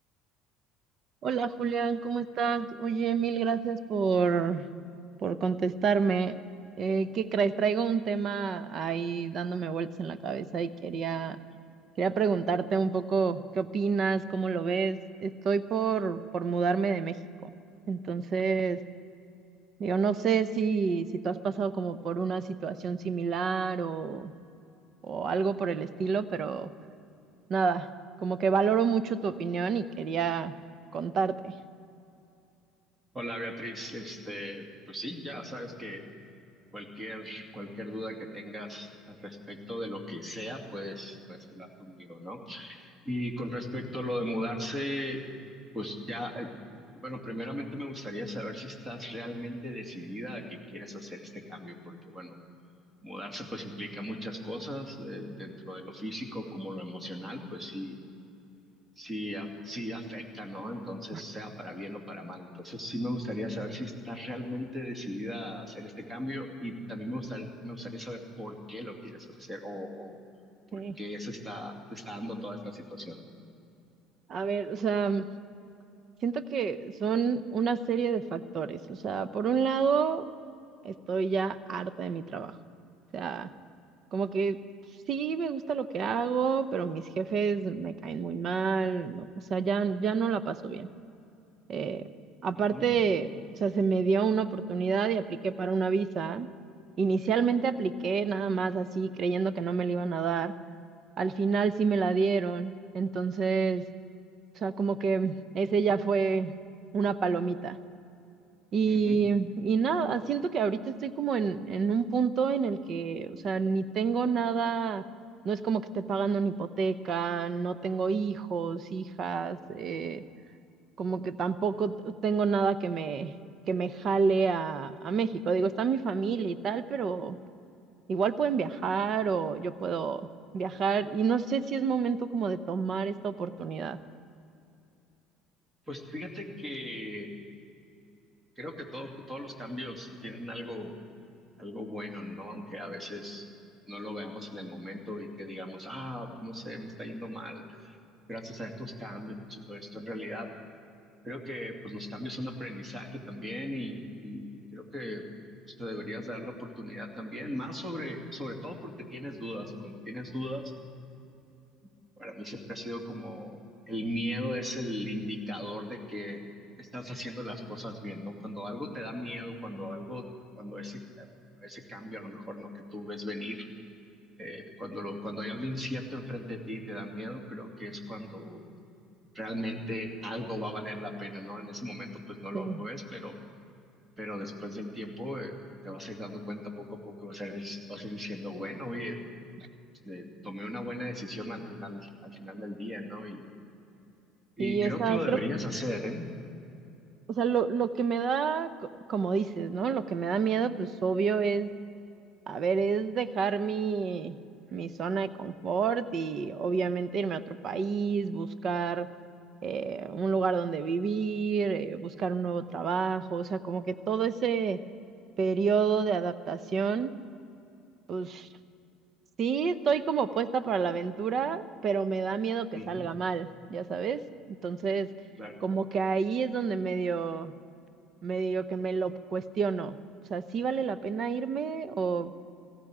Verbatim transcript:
Hola Julián, ¿cómo estás? Oye, mil gracias por, por contestarme. Eh, ¿qué crees? Traigo un tema ahí dándome vueltas en la cabeza y quería, quería preguntarte un poco qué opinas, cómo lo ves. Estoy por, por mudarme de México. Entonces, digo, no sé si, si tú has pasado como por una situación similar o, o algo por el estilo, pero nada, como que valoro mucho tu opinión y quería contarte. Hola Beatriz, este, pues sí, ya sabes que cualquier, cualquier duda que tengas al respecto de lo que sea, puedes, puedes hablar conmigo, ¿no? Y con respecto a lo de mudarse, pues ya, eh, bueno, primeramente me gustaría saber si estás realmente decidida a que quieres hacer este cambio, porque bueno, mudarse pues implica muchas cosas, eh, dentro de lo físico como lo emocional, pues sí sí, a- sí afecta, ¿no? Entonces, sea para bien o para mal. Entonces, sí me gustaría saber si estás realmente decidida a hacer este cambio y también me gustaría, me gustaría saber por qué lo quieres hacer o, o por Sí. qué se está, se está dando toda esta situación. A ver, o sea, siento que son una serie de factores. O sea, por un lado, estoy ya harta de mi trabajo. O sea, como que sí me gusta lo que hago, pero mis jefes me caen muy mal. No, o sea, ya, ya no la paso bien. Eh, Ujú. aparte, o sea, se me dio una oportunidad y apliqué para una visa. Inicialmente apliqué nada más así, creyendo que no me la iban a dar. Al final sí me la dieron. Entonces, o sea, como que ese ya fue una palomita. Y, Ujú. y nada, siento que ahorita estoy como en, en un punto en el que, o sea, ni tengo nada, no es como que esté pagando una hipoteca, no tengo hijos, hijas, eh, como que tampoco tengo nada que me, que me jale a, a México. Digo, está mi familia y tal, pero igual pueden viajar o yo puedo viajar y no sé si es momento como de tomar esta oportunidad. Pues fíjate que creo que todo- todos los cambios tienen algo, algo bueno, ¿no? Aunque a veces no lo vemos en el momento y que digamos, ah, no sé, me está yendo mal gracias a estos cambios y todo esto. En realidad, creo que pues los cambios son aprendizaje también y, y creo que pues, te deberías dar la oportunidad también, más sobre, sobre todo porque tienes dudas. Cuando tienes dudas, para mí siempre ha sido como el miedo es el indicador de que estás haciendo las cosas bien, ¿no? Cuando algo te da miedo, cuando algo, cuando ese, ese cambio a lo mejor no que tú ves venir, eh, cuando, lo, cuando hay algo incierto enfrente de ti y te da miedo, creo que es cuando realmente algo va a valer la pena, ¿no? En ese momento pues no lo, lo Sí. es, pero, pero después del tiempo eh, te vas a ir dando cuenta poco a poco, vas a ir, vas a ir diciendo, bueno, oye, eh, tomé una buena decisión al final, al final del día, ¿no? Y, y Sí, o creo que lo sea, creo, deberías hacer, ¿eh? o sea, lo, lo que me da, co- como dices, ¿no? Lo que me da miedo, pues obvio es, a ver, es dejar mi, mi zona de confort y obviamente irme a otro país, buscar eh, un lugar donde vivir, eh, buscar un nuevo trabajo, o sea, como que todo ese periodo de adaptación, pues sí, estoy como puesta para la aventura, pero me da miedo que Ujú. salga mal, ya sabes. Entonces, Claro. como que ahí es donde medio, medio que me lo cuestiono. O sea, ¿sí vale la pena irme o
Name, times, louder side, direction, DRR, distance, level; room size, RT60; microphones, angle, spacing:
voice 1, 1.2-4.7 5.2-6.4 6.8-11.4 12.0-17.2 17.4-17.5 17.9-18.8 19.8-24.3 25.0-26.7 27.5-27.9 28.2-30.5 30.9-31.5 61.1-61.2 70.7-71.0 74.3-75.3 76.2-80.2 80.8-82.6 83.1-83.5 84.1-84.6 85.1-90.9 91.7-92.1 92.4-93.3 93.6-96.5 97.0-100.5 101.2-103.9 104.6-106.5 106.9-107.8 108.7-115.0 115.4-120.2 121.0-123.3 123.7-127.4 128.1-130.3 130.5-134.0 182.5-182.8 194.6-195.4 197.3-201.7 202.5-204.4 204.7-209.1 209.6-214.8 215.4-217.1 218.1-218.5 219.4-224.2 224.6-225.1 225.6-227.5 228.2-230.0 230.3-232.3, right 5 dB, 45° right, 14 dB, 0.7 m, -29 dB
voice 2, 33.1-36.0 36.7-45.2 45.7-46.5 46.9-52.4 53.0-58.0 59.0-70.2 70.7-73.2 92.5-92.9 108.8-109.2 135.9-137.3 138.6-140.9 141.6-143.4 143.8-148.0 148.3-150.5 151.2-155.2 155.7-160.7 162.2-163.6 163.9-166.4 166.8-170.2 170.6-171.3 171.6-173.7 174.4-178.7 179.3-183.4 184.2-185.6 185.8-189.2 190.0-193.4 194.6-196.3 222.7-223.1 225.4-225.6, equal, 15° right, 3 dB, 2.4 m, -38 dB
17.5 x 15.0 x 4.9 m, 2.7 s
supercardioid pair, 100°, 0 cm